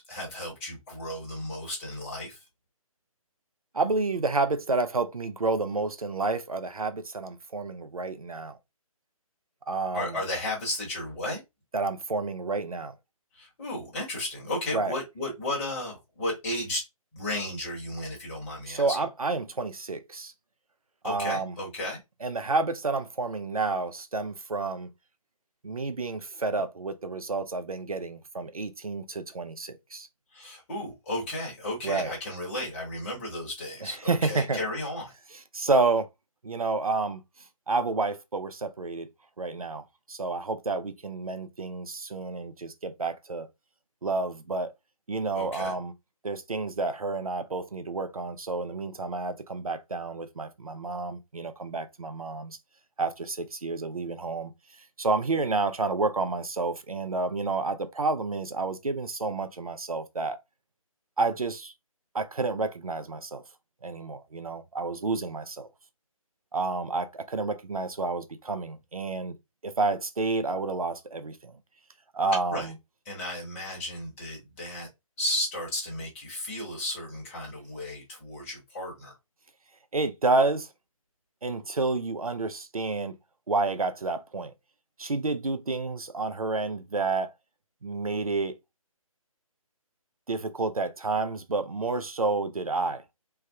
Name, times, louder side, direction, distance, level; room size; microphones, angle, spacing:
voice 1, 0.0-2.4 9.9-11.4 13.3-16.8 17.1-19.0 21.0-22.0 30.3-35.1 45.3-45.7 72.5-72.7 73.0-74.9 75.2-79.1, left 1 dB, 20° left, 1.3 m, -34 dB
voice 2, 3.7-8.6 9.7-10.2 11.7-12.9 14.7-14.9 18.7-20.3 21.0-21.6 22.2-24.9 25.6-30.1 31.8-32.1 33.8-34.6 35.5-36.1 36.4-37.2 37.7-39.1 39.4-43.5 44.0-44.7 45.1-45.9 46.2-52.6 53.0-54.5 55.0-60.4 61.2-61.7 62.1-63.4 63.8-65.7 66.5-69.3 69.6-71.5 72.1-72.7 79.9-80.7 81.4-83.1 83.5-84.5 85.0-87.3 87.8-88.6 90.3-93.0, right 3 dB, 75° right, 0.6 m, -29 dB
3.4 x 2.1 x 3.3 m
figure-of-eight pair, 145°, 19 cm